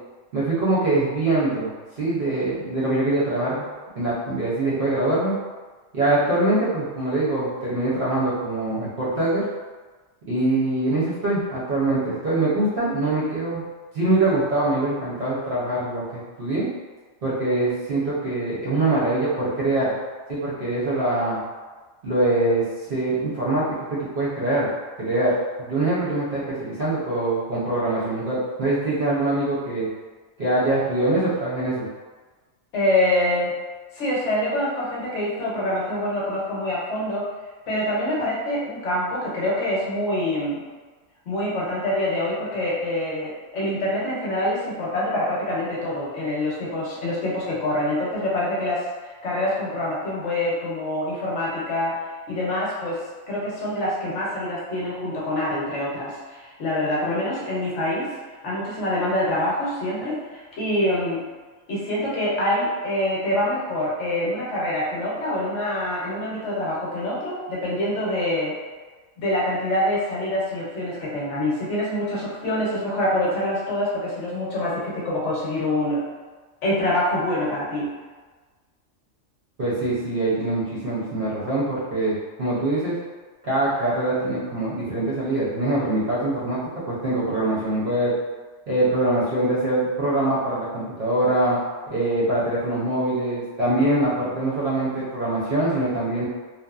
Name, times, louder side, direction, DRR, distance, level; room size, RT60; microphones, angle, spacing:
voice 1, 0.3-1.7 2.0-3.6 4.0-5.3 5.9-9.4 10.3-13.6 13.9-16.6 17.2-19.9 20.3-21.4 22.0-24.7 25.0-25.3 25.6-29.9 30.4-31.9 79.6-83.0 83.4-86.6 86.8-88.1 88.7-91.6 91.9-96.3, right 2 dB, 55° right, -8 dB, 0.7 m, -23 dB
voice 2, 32.7-33.5 34.0-37.3 37.7-40.6 41.3-61.2 61.7-68.6 69.2-76.0 76.6-77.9, left 1 dB, 70° left, -6 dB, 1.0 m, -25 dB
2.8 x 2.1 x 2.3 m, 1.3 s
omnidirectional pair, 1.3 m